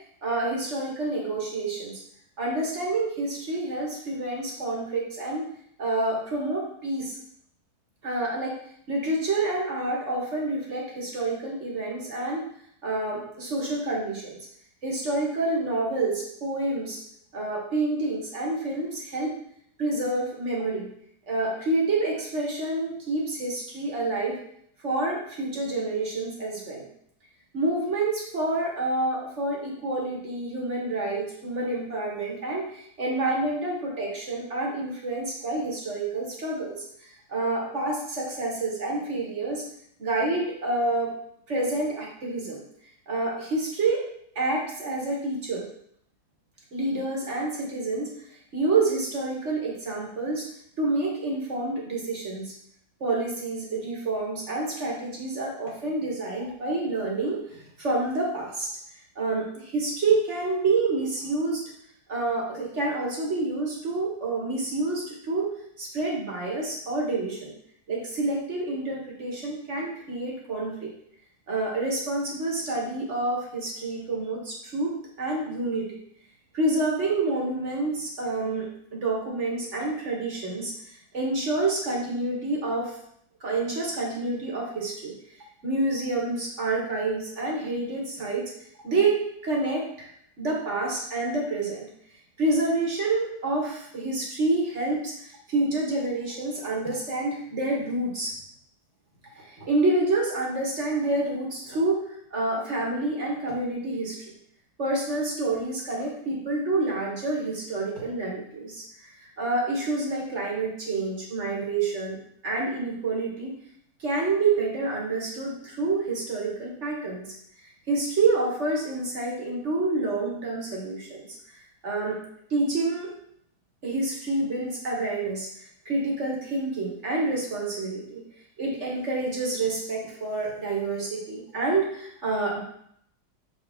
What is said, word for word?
uh, historical negotiations. Understanding history helps prevent conflicts and uh, promote peace. Uh, like literature and art often reflect historical events and um, social conditions. Historical novels, poems, uh, paintings, and films help preserve memory. Uh, creative expression keeps history alive for future generations as well. Movements for uh, for equality, human rights, women empowerment, and environmental protection are influenced by historical struggles. Uh, past successes and failures guide uh, present activism. Uh, history acts as a teacher. Leaders and citizens use historical examples to make informed decisions. Policies, reforms, and strategies are often designed by learning from the past. Um, history can be misused, uh, it can also be used to uh, misused to spread bias or division. Like selective interpretation can create conflict. Uh, responsible study of history promotes truth and unity. Preserving monuments, um, documents, and traditions ensures continuity of ensures continuity of history. Museums, archives, and heritage sites they connect the past and the present. Preservation of history helps future generations understand their roots. Individuals understand their roots through uh, family and community history. Personal stories connect people to larger historical narratives. Uh, issues like climate change, migration, and inequality can be better understood through historical patterns. History offers insight into long term solutions. Um, teaching history builds awareness, critical thinking, and responsibility. It encourages respect for diversity and uh,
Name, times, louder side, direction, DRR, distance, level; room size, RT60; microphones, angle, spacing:
voice 1, 0.2-2.0 2.4-5.4 5.8-7.2 8.0-8.6 8.9-12.4 12.8-14.4 14.8-17.0 17.3-19.3 19.8-20.9 21.3-24.4 24.8-26.9 27.5-39.6 40.0-41.1 41.5-42.6 43.1-44.0 44.3-45.7 46.7-50.5 50.8-52.5 53.0-58.7 59.1-61.6 62.1-65.5 65.8-67.5 67.9-70.9 71.5-76.0 76.5-83.0 83.4-85.1 85.6-88.5 88.8-90.1 90.4-91.9 92.4-98.3 99.3-102.0 102.3-104.2 104.8-112.2 112.4-113.5 114.0-117.3 117.6-122.2 122.5-123.1 123.8-128.2 128.6-132.6, right 2 dB, 50° right, -2 dB, 1.5 m, -28 dB
6.5 x 4.2 x 3.6 m, 0.69 s
omnidirectional pair, 1.7 m